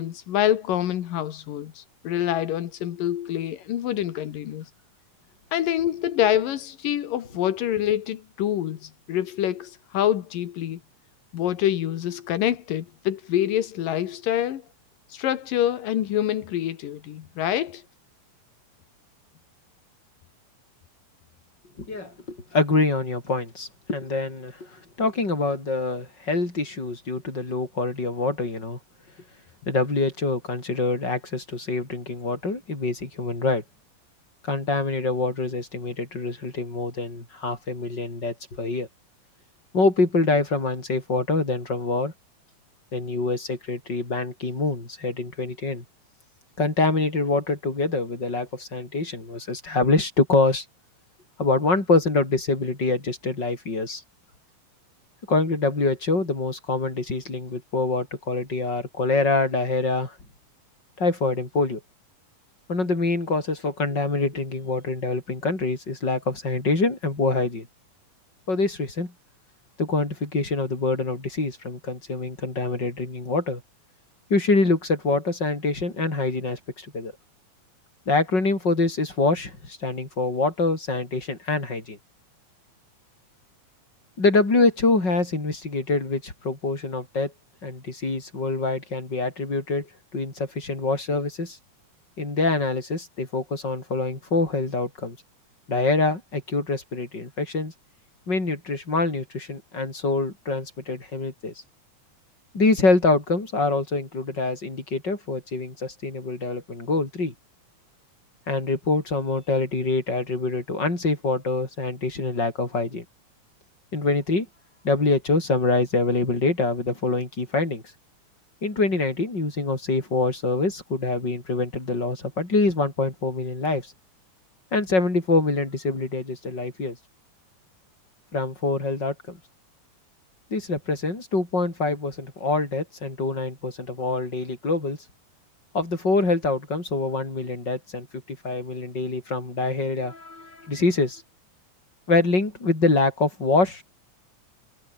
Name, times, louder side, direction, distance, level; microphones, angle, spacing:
voice 1, 0.0-4.7 5.5-10.8 11.3-14.6 15.1-17.8, left 11 dB, 85° left, 3.2 m, -26 dB
voice 2, 21.8-28.8 29.7-33.6 34.5-38.9 39.7-42.1 42.9-45.8 46.6-50.6 51.4-54.0 55.3-60.2 61.0-61.8 62.7-67.7 68.5-69.1 69.8-73.6 74.3-77.1 78.1-82.0 84.2-87.3 87.6-89.9 90.1-91.6 92.2-95.2 95.7-97.7 98.3-101.5 102.5-107.3 108.5-113.0 113.9-114.5 114.8-117.8 118.6-123.9 124.7-127.0 128.3-129.4 130.5-135.0 135.7-141.2 142.1-143.8, left 3 dB, 30° left, 6.8 m, -25 dB
omnidirectional pair, 3.8 m